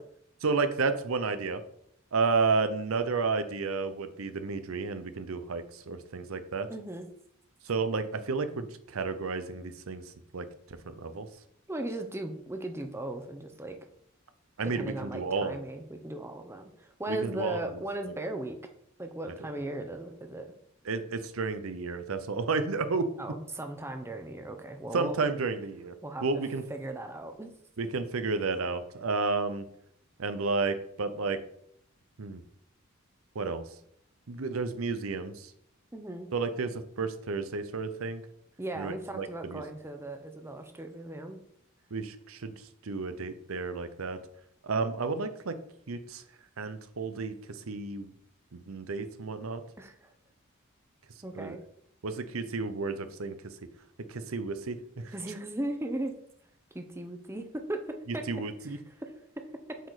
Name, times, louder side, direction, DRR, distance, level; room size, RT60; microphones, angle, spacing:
voice 1, 0.4-1.6 2.1-6.7 7.6-10.0 10.3-10.4 10.9-11.3 14.6-15.6 17.1-17.6 20.8-23.1 24.9-25.9 26.2-26.6 27.8-29.7 30.2-31.4 32.2-32.4 33.3-33.6 34.3-35.5 36.3-38.2 38.8-39.6 41.9-42.5 42.8-44.2 44.6-45.5 45.9-46.2 46.6-48.1 48.5-49.6 51.3-51.6 52.0-53.3 54.1-55.1 58.3-58.8, right 4 dB, 80° right, 10 dB, 0.7 m, -31 dB
voice 2, 6.7-7.1 11.7-13.8 14.6-18.6 19.0-20.5 23.2-25.2 26.0-26.2 26.7-27.5 35.9-36.3 38.6-41.4 49.8-50.1 51.2-51.6 55.1-56.1 56.7-57.8 58.1-58.2 58.7-59.1, right 1 dB, 10° right, 5 dB, 0.8 m, -37 dB
7.9 x 4.9 x 4.1 m, 0.68 s
head